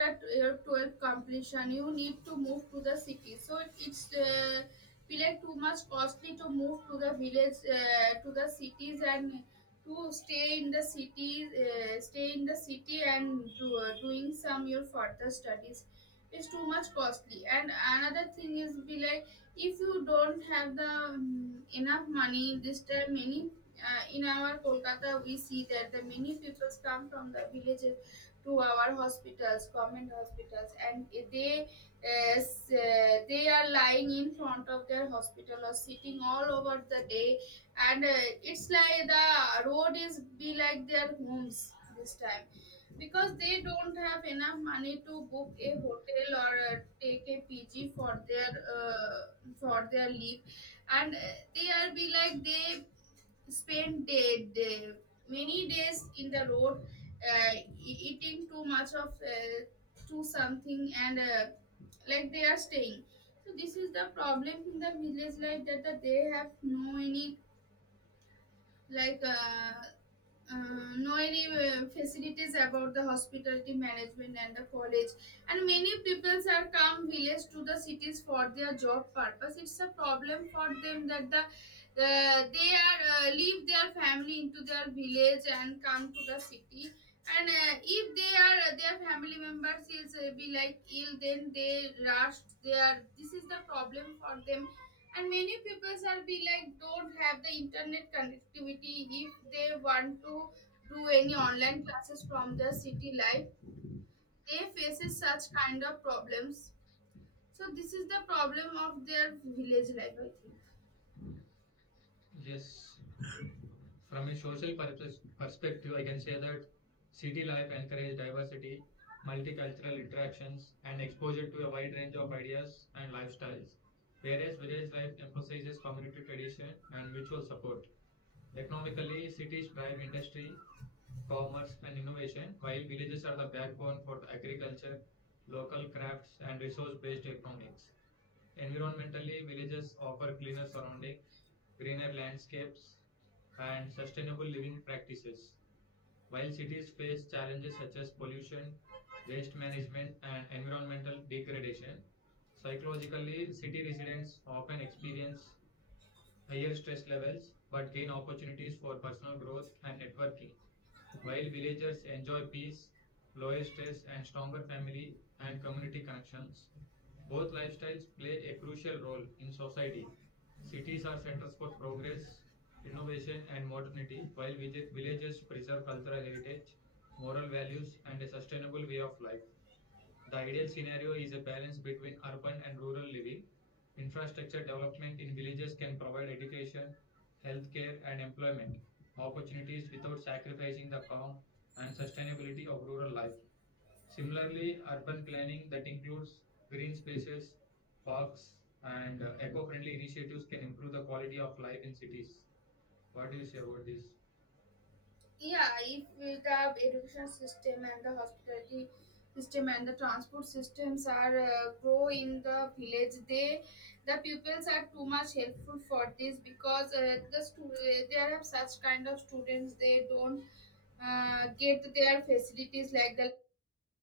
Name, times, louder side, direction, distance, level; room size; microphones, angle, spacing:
voice 1, 0.0-4.6 5.1-9.4 9.8-15.7 16.3-23.5 23.8-30.2 30.5-49.3 49.6-52.8 53.5-54.9 55.3-56.8 57.2-59.6 60.1-61.5 62.0-63.0 63.5-67.3 68.9-69.9 70.5-86.9 87.2-92.4 92.6-94.8 95.1-100.5 100.9-102.7 103.0-103.4 104.5-106.5 107.6-110.3 113.2-113.4 119.1-119.2 126.9-127.2 149.1-149.3 161.2-161.3 205.4-208.8 209.3-220.4 221.0-223.3, right 2 dB, 45° right, 1.2 m, -34 dB
voice 2, 42.9-43.4 45.4-45.9 46.7-46.8 47.9-48.1 48.5-48.6 49.6-49.8 53.7-53.9 55.6-56.1 56.5-57.0 60.0-60.1 60.3-60.4 63.7-63.8 101.2-101.7 102.2-103.0 103.3-104.0 105.0-105.1 107.1-107.3 111.1-111.4 112.3-116.7 117.1-118.8 119.2-123.7 124.2-127.9 128.5-130.6 131.3-135.0 135.5-137.9 138.6-141.2 141.8-143.0 143.6-145.5 146.3-148.8 149.3-152.0 152.6-155.5 156.5-160.5 161.1-162.9 163.3-166.7 167.3-170.1 170.6-172.4 172.8-176.6 177.2-179.4 180.3-183.4 184.0-186.9 187.4-188.8 189.2-191.4 191.8-193.3 194.1-196.4 196.7-197.5 198.0-198.6 198.8-202.4 203.1-204.1 215.5-215.7 221.2-221.5, left 2 dB, 65° left, 0.7 m, -42 dB
2.4 x 2.2 x 2.4 m
head